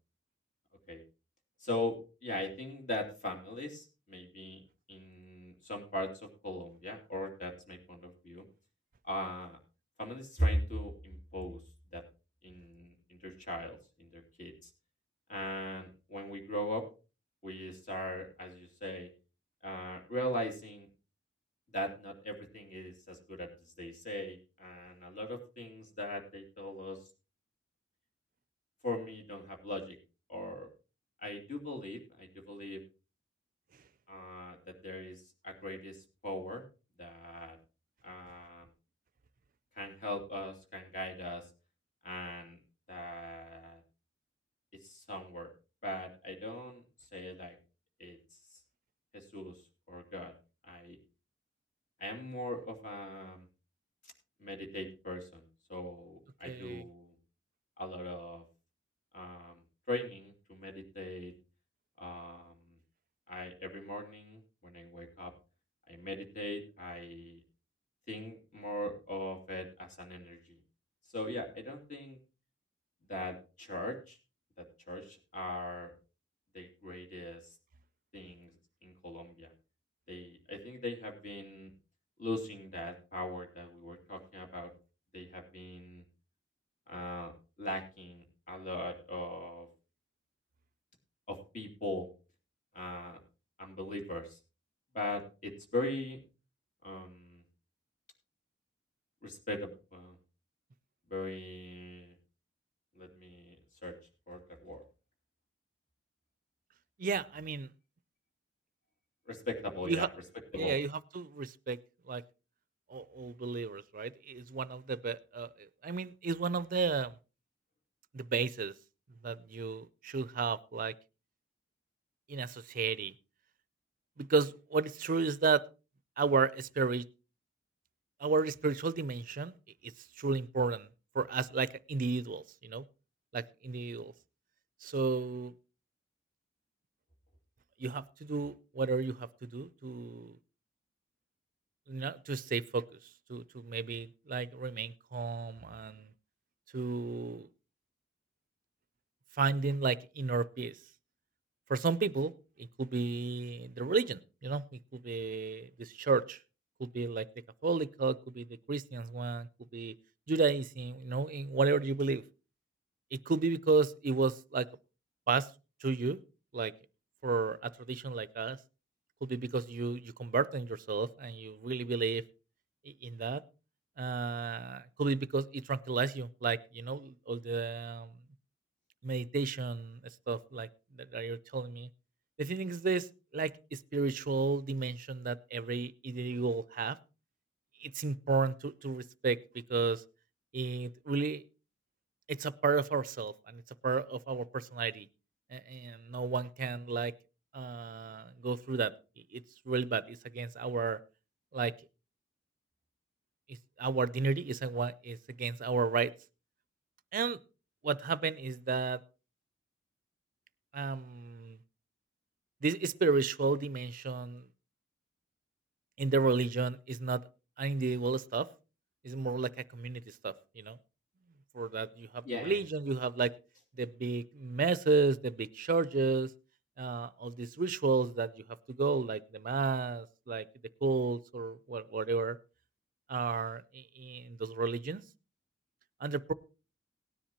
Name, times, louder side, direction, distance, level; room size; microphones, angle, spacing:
voice 1, 1.6-4.6 4.9-8.5 9.0-9.6 10.0-11.6 11.9-12.0 12.4-14.7 15.3-16.8 17.4-19.1 19.6-20.9 21.7-23.5 23.8-27.0 28.8-30.0 30.3-30.7 31.2-32.8 34.1-36.6 37.0-37.6 38.0-38.7 39.8-41.5 42.0-42.6 42.9-43.8 44.8-45.5 45.8-46.8 47.1-47.6 48.0-48.2 49.1-49.5 49.9-50.3 50.7-51.0 52.0-53.4 54.4-55.4 55.7-57.1 57.8-58.4 59.1-59.6 59.9-61.3 62.0-62.5 63.3-65.3 65.9-67.4 68.1-70.6 71.1-72.2 73.1-74.2 74.6-75.9 76.5-77.4 78.1-78.5 78.8-79.5 80.1-81.7 82.2-84.7 85.1-86.0 86.9-87.3 87.6-89.7 91.3-92.1 92.7-93.2 93.6-94.4 94.9-96.2 96.8-97.4 99.2-100.2 101.1-102.1 102.9-103.6 103.8-103.9 104.3-104.8 109.3-110.1 110.5-110.8 222.2-222.6, left 1 dB, 45° left, 2.7 m, -40 dB
voice 2, 56.4-56.8 107.0-107.7 109.9-110.1 110.6-111.8 112.1-112.2 112.9-117.2 118.1-118.7 119.2-120.9 122.3-123.1 124.2-125.6 126.2-127.1 128.2-129.6 129.8-129.9 130.2-130.9 131.1-132.8 133.3-134.1 134.8-135.5 137.8-140.4 141.9-142.8 143.3-146.1 146.7-147.5 149.4-150.8 151.7-152.3 152.6-154.6 154.9-156.4 156.8-157.3 157.6-159.5 159.7-159.9 160.3-162.2 163.3-164.7 165.3-165.5 165.8-166.2 166.5-166.7 167.2-168.6 169.2-172.2 172.9-173.4 174.0-178.1 179.0-180.0 180.3-180.7 181.0-181.9 182.4-183.1 183.3-187.0 187.8-190.0 190.5-191.4 192.3-195.1 195.5-197.1 197.5-198.9 199.3-201.0 201.5-201.7 203.8-206.1 207.1-207.4 207.8-209.0 210.7-211.6 212.6-214.5 216.0-217.2 217.6-218.5 219.0-220.8 221.5-223.3 223.8-226.3 226.8-230.5 230.8-232.4 233.1-235.0 236.0-236.3, right 4 dB, 50° right, 0.5 m, -32 dB
18.0 x 10.0 x 2.9 m
head